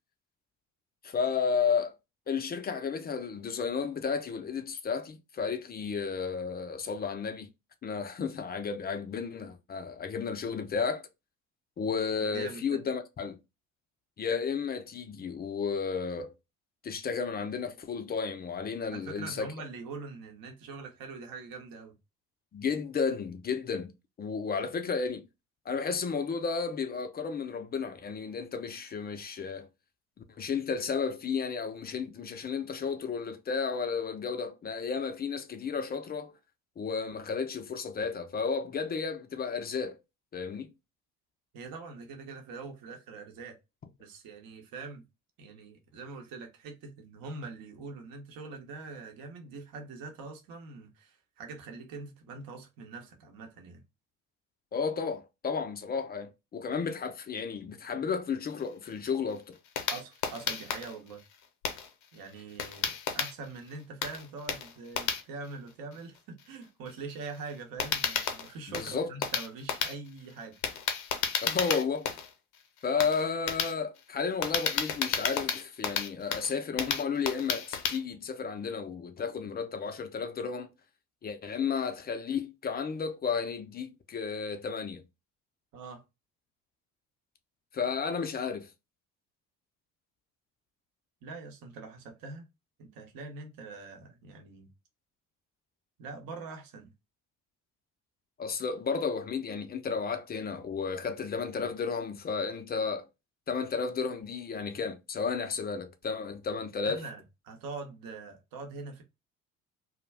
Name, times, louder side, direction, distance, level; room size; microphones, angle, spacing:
voice 1, 1.0-1.9 2.3-7.5 7.8-11.0 11.8-13.4 14.2-16.3 16.8-19.5 22.5-25.3 25.7-29.7 30.4-36.3 36.8-40.0 40.3-40.7 54.7-59.6 68.7-69.1 71.4-72.1 72.8-80.7 81.2-85.0 87.7-88.7 98.4-103.1 103.5-107.0, left 5 dB, 25° left, 0.4 m, -33 dB
voice 2, 12.1-12.8 18.9-22.0 41.5-43.6 44.0-45.0 45.4-53.8 59.9-61.2 62.1-70.6 85.7-86.0 91.2-92.5 92.8-94.7 96.0-96.9 106.8-109.0, right 4 dB, 55° right, 0.8 m, -43 dB
sound 1, 58.5-63.7 64.0-78.0, left 7 dB, 70° left, 0.7 m, -33 dB
2.3 x 2.1 x 3.2 m
hypercardioid pair, 60°, 41 cm